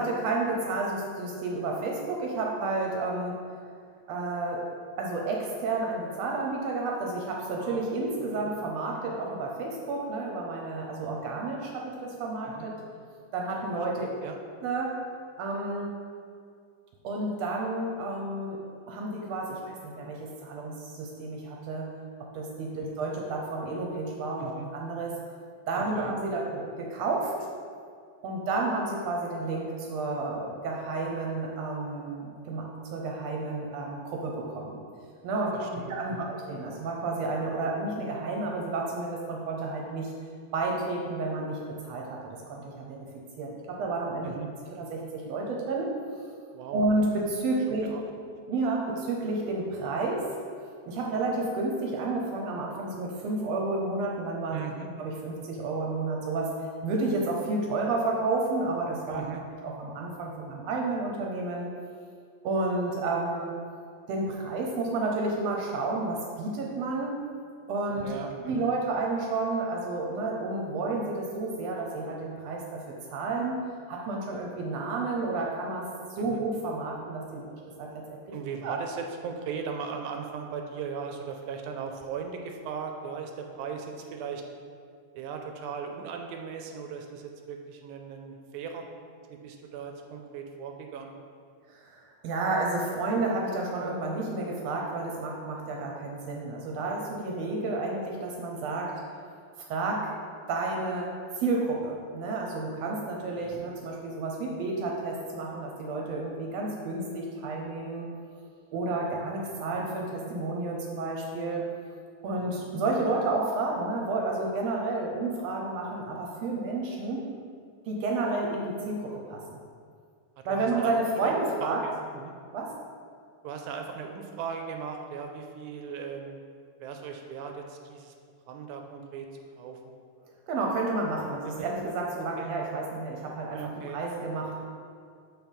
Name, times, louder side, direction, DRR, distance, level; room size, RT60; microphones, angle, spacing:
voice 1, 0.0-3.4 4.1-4.6 5.0-12.8 13.3-14.1 14.6-14.9 15.4-15.9 17.0-18.6 18.9-21.9 22.3-25.1 25.7-27.3 28.2-34.8 35.2-40.1 40.5-42.2 42.5-43.0 43.4-44.3 44.7-45.9 46.7-47.9 48.5-50.2 50.9-54.6 55.0-56.5 56.8-59.2 59.6-61.7 62.4-63.6 64.1-67.1 67.7-68.1 68.4-73.6 73.9-75.9 76.1-77.5 77.8-78.2 78.6-78.8 91.7-99.0 99.7-100.1 100.5-108.1 108.7-111.7 112.2-117.2 117.9-119.4 120.5-121.8 122.5-122.7 130.5-133.6 133.9-134.7, right 3 dB, 70° right, -1 dB, 1.7 m, -31 dB
voice 2, 7.6-8.6 12.4-12.7 14.0-14.4 24.4-24.7 25.7-26.4 35.5-36.3 44.2-44.5 46.5-46.8 47.7-48.0 54.5-54.9 59.1-59.4 67.9-68.7 76.2-76.4 78.3-84.4 85.1-88.9 89.3-91.2 103.4-103.7 109.1-109.2 109.8-109.9 112.3-112.6 120.5-122.3 123.4-126.4 126.8-128.1 128.5-129.3 129.6-129.8 131.5-131.7 132.2-132.5 133.5-134.0, right 6 dB, 90° right, 3 dB, 2.1 m, -38 dB
6.8 x 4.6 x 5.2 m, 2.2 s
omnidirectional pair, 3.4 m